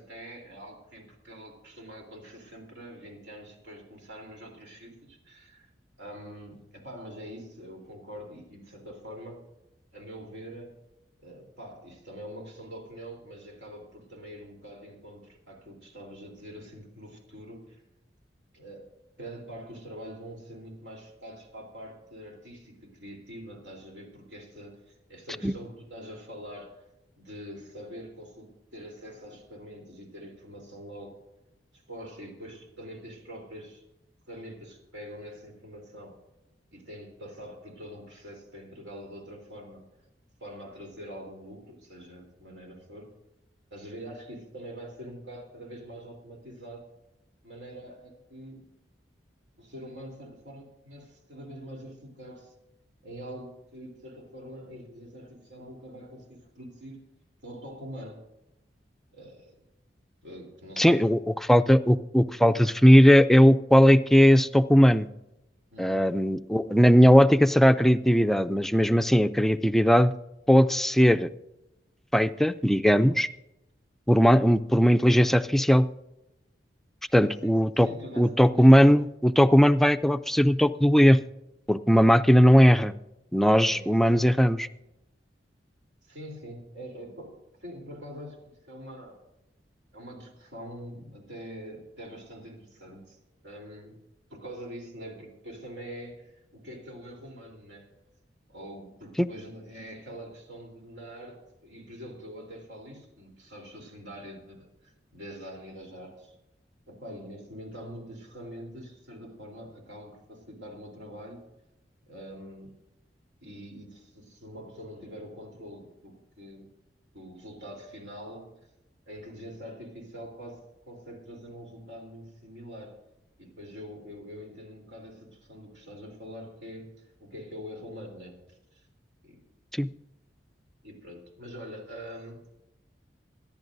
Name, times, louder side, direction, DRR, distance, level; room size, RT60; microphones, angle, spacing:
voice 1, 0.0-5.7 6.0-9.4 9.9-10.8 11.2-17.8 18.5-26.8 27.2-31.2 31.7-33.8 34.3-36.2 36.7-39.9 40.4-43.1 43.7-46.9 47.4-48.7 49.6-52.5 53.0-57.1 57.4-58.2 59.1-59.6 60.2-61.2 65.7-66.1 77.1-79.0 83.7-83.9 84.2-84.3 86.0-89.2 89.9-93.2 93.4-93.9 94.3-97.9 98.5-106.4 106.9-111.5 112.1-112.7 113.4-116.7 117.1-118.5 119.1-123.0 123.4-128.9 129.2-129.4 130.8-132.6, equal, 80° right, 1 dB, 3.4 m, -44 dB
voice 2, 60.8-65.1 65.8-70.1 70.5-71.3 72.1-73.3 74.1-75.9 77.1-77.9 78.2-81.2 81.7-82.9 83.3-84.6 99.2-99.3 129.7-129.9, equal, ahead, 11 dB, 0.4 m, -19 dB
24.5 x 10.5 x 2.6 m, 0.91 s
head